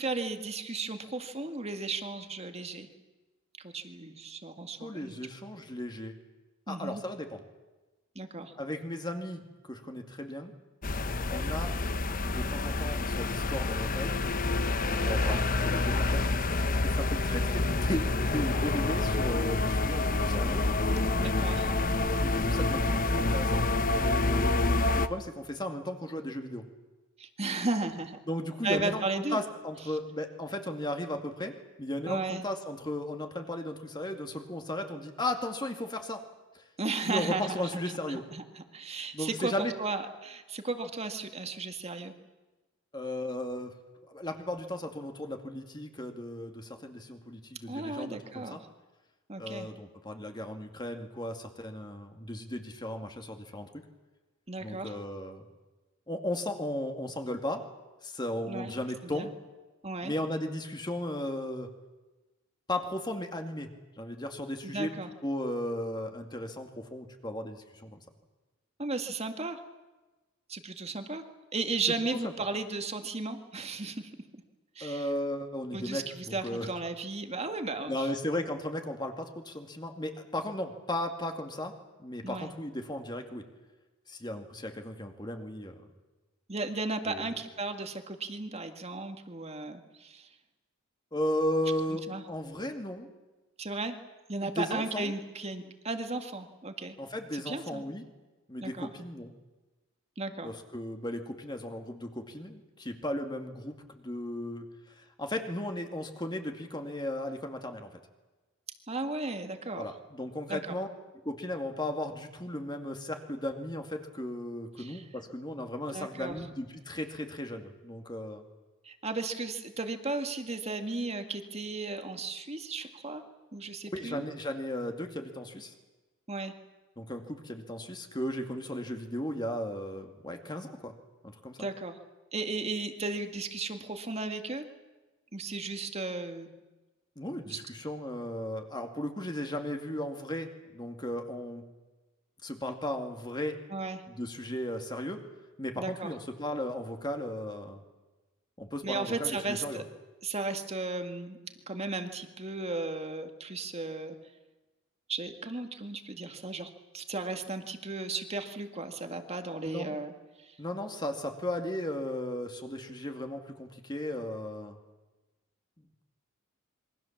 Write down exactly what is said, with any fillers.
préfères les discussions profondes ou les échanges, heu, légers? Quand tu sors en Plutôt soirée, les tu vois? échanges légers. Ah, Mmh alors ça mh. va dépendre. D'accord. Avec mes amis que je connais très bien, on a de temps en temps sur Discord on appelle, bon enfin, on a des appels et ça peut très, très vite dé dé dériver sur, heu, des sujets un peu plus sérieux. D'accord. Et du coup ça devient beaucoup plus intéressant. Le problème c'est qu'on fait ça en même temps qu'on joue à des jeux vidéo. Donc du coup Tu il y a un arrives à énorme faire les deux? contraste entre beh, en fait on y arrive à peu près, mais il y a un énorme Ouais. contraste entre, on est en train de parler d'un truc sérieux et d'un seul coup on s'arrête, on dit: «Ah attention il faut faire ça!» et on repart sur un sujet sérieux. Donc C'est c'est quoi pour jamais toi c'est quoi pour toi un su un sujet sérieux? Heu, la plupart du temps ça tourne autour de la politique, heu, de de certaines décisions politiques de Ah dirigeants, des trucs comme ça. d'accord. OK. Heu, donc on peut parler de la guerre en Ukraine ou quoi, certaines, heu, des idées différents, machin, sur différents trucs. Donc D'accord. heu, on on s'en on on s'engueule pas, ça on monte Ouais, jamais de c'est bien. ton, mais on Ouais. a des discussions, heu, pas profondes mais animées. J'ai envie de dire sur des sujets D'accord. plutôt, heu, intéressants, profonds, où tu peux avoir des discussions comme ça. Ah bah, c'est sympa. C'est plutôt sympa et et C'est jamais plutôt vous sympa. parlez de sentiments? Heu, on est Ou des de ce qui mecs vous donc heu arrive dans la vie? Bah ouais, bah non mais c'est vrai qu'entre mecs on parle pas trop de sentiments, mais par contre non, pas pas comme ça, mais par contre Ouais. oui, des fois en direct oui. S'il y a s'il y a quelqu'un qui a un problème, oui, heu Il y a il y en a pas un qui parle de sa copine par exemple ou heu choses comme Heu, ça? en vrai non. C'est vrai? Il y en a pas Des un qui a une enfants qui a une ah des enfants, OK. en fait C'est des bien ça. enfants oui, mais des D'accord. copines non. D'accord. Parce que, bah, les copines elles ont leur groupe de copines, qui est pas le même groupe que de en fait nous on est on se connaît depuis qu'on est, heu, à l'école maternelle en fait. Ah ouais, d'accord. Voilà, donc D'accord. concrètement, les copines elles vont pas avoir du tout le même cercle d'amis en fait que que nous, parce que nous on a vraiment un cercle d'amis D'accord. depuis très, très, très jeune, donc heu Ah parce que c tu avais pas aussi des amis, heu, qui étaient, heu, en Suisse, je crois? Ou je sais Oui j'en ai plus? j'en ai, heu, deux qui habitent en Suisse. Ouais. Donc un couple qui habite en Suisse, que j'ai connu sur les jeux vidéo il y a, heu, ouais quinze ans quoi, un truc comme ça. D'accord et et et tu as des discussions profondes avec eux? Ou c'est juste, heu Oui, juste discussion, heu, alors pour le coup je les ai jamais vus en vrai, donc heu, on se parle pas en vrai Ouais. de sujets, heu, sérieux, mais par contre oui, on D'accord. se parle, heu, en vocal, heu, on peut se Mais parler en en fait vocal de ça sujets reste sérieux, ouais. ça reste, hem, quand même un petit peu, heu, plus, heu, j'ai comment comment tu peux dire ça? Genre, ça reste un petit peu superflu quoi, ça va pas dans les, Non. heu Non, non, ça ça peut aller, heu, sur des sujets vraiment plus compliqués, heu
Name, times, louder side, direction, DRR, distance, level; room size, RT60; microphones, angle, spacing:
voice 1, 0.0-2.9 3.6-5.2 6.7-7.0 8.2-8.5 15.0-15.4 21.2-21.7 27.2-28.2 28.6-29.4 32.1-32.4 36.8-42.1 47.7-48.6 49.3-49.7 54.5-54.9 58.4-58.7 59.0-59.3 59.8-60.1 64.6-65.1 68.8-69.6 70.5-71.2 71.5-74.1 74.8-75.1 75.7-78.0 82.2-82.5 86.5-90.3 91.9-92.2 93.6-94.0 94.3-97.0 97.3-97.8 98.6-98.9 100.2-100.5 108.9-109.9 110.5-110.8 114.8-115.0 115.9-116.4 118.8-123.2 123.5-124.3 126.3-126.5 131.6-132.0 132.3-134.7 135.3-136.5 137.5-137.6 143.7-144.0 145.8-146.1 148.8-149.8 150.2-151.4 151.7-154.2 155.1-160.1 160.4-160.6, right 3 dB, 30° right, 6 dB, 2.0 m, -35 dB
voice 2, 4.8-6.2 6.7-7.4 8.6-9.4 9.7-10.5 11.3-14.2 14.9-16.3 16.8-20.6 22.2-26.6 28.3-29.0 29.3-36.2 36.5-36.6 37.1-38.2 39.1-39.7 42.9-43.7 44.1-48.6 49.4-53.8 54.6-55.5 56.1-57.6 58.0-59.3 60.0-61.7 62.7-63.7 64.0-64.9 65.2-68.0 72.2-72.3 74.8-76.7 77.9-81.7 82.0-83.4 84.1-85.8 87.0-87.3 91.1-92.0 92.3-93.1 94.4-95.1 97.0-98.1 98.5-99.3 100.4-104.6 105.0-107.9 109.8-110.9 111.2-118.4 123.9-125.7 127.0-130.9 131.2-131.7 137.2-141.6 142.4-143.6 144.1-145.2 145.6-147.8 148.6-149.8 159.6-160.0 160.6-164.8, left 1 dB, 20° left, 5 dB, 2.3 m, -36 dB
sound 1, 10.8-25.1, left 2 dB, 40° left, 0.9 m, -28 dB
27.5 x 23.0 x 7.3 m, 1.2 s
head